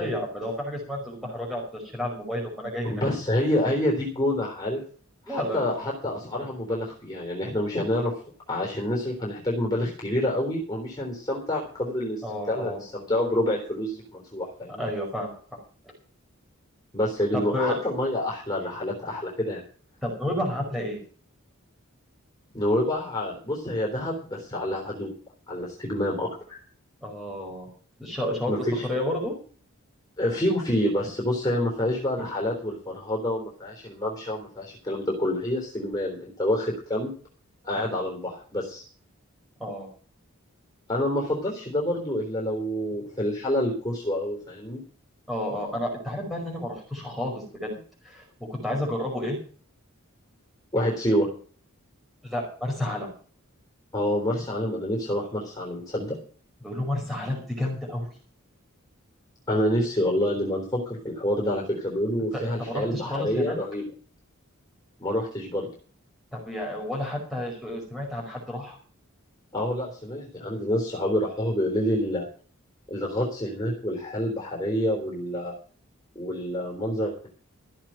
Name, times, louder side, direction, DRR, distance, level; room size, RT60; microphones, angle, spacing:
voice 1, 0.0-2.9 5.3-5.8 12.2-12.8 14.7-15.3 17.3-17.8 20.0-21.0 27.0-27.7 28.0-29.3 37.8-37.9 39.6-39.9 45.3-47.8 48.0-48.2 48.5-49.4 52.2-53.1 56.6-58.1 62.3-63.6 66.3-68.8, left 1 dB, ahead, -1 dB, 5.1 m, -31 dB
voice 2, 2.8-4.8 5.3-8.1 8.5-14.9 16.9-19.6 22.5-25.1 25.5-26.6 28.5-28.9 30.2-37.1 37.6-38.8 40.9-44.8 50.7-51.3 53.9-56.2 59.5-63.8 65.0-65.7 69.5-72.3 72.9-75.5 76.2-77.3, left 1 dB, 20° left, -1 dB, 3.6 m, -27 dB
14.5 x 7.5 x 7.6 m, 0.41 s
head